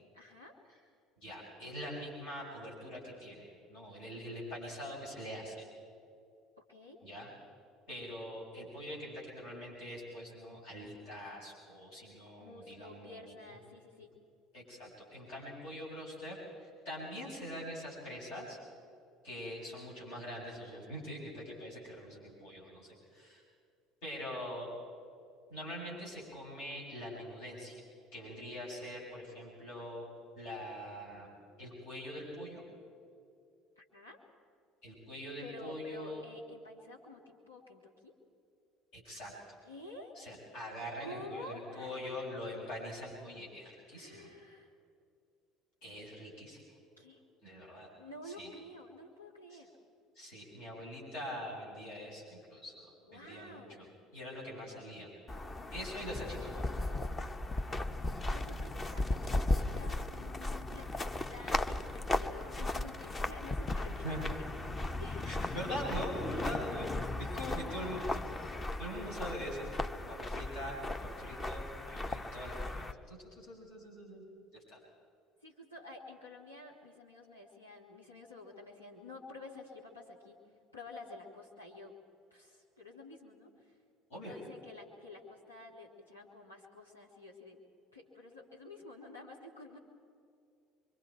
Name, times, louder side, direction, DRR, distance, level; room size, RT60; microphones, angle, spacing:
voice 1, 0.1-0.5 6.6-7.0 12.4-14.1 33.8-34.2 35.4-38.1 39.7-40.1 41.0-42.1 43.9-44.7 47.0-47.2 47.7-49.7 53.1-53.9 58.3-64.1 64.3-64.4 65.0-65.3 67.5-68.2 75.4-80.4 80.7-81.9 82.3-83.7 84.1-87.6 87.9-89.8, left 2 dB, 85° left, -3 dB, 2.2 m, -50 dB
voice 2, 1.2-5.6 7.0-7.3 7.9-13.2 14.5-18.6 19.2-23.4 24.0-24.7 25.5-27.8 28.1-30.0 30.4-31.3 31.6-32.6 34.8-36.2 38.9-39.6 40.1-44.3 45.8-46.6 47.4-47.9 48.2-48.5 49.5-49.6 50.1-53.9 54.1-55.1 55.7-56.6 64.0-64.2 65.2-68.2 68.8-69.7 70.1-74.2 74.5-74.8 84.1-84.3, equal, 60° left, -5 dB, 7.1 m, -43 dB
sound 1, 55.3-72.9, left 2 dB, 25° left, 1.0 m, -36 dB
27.0 x 24.0 x 4.6 m, 2.5 s
figure-of-eight pair, 60°, 0 cm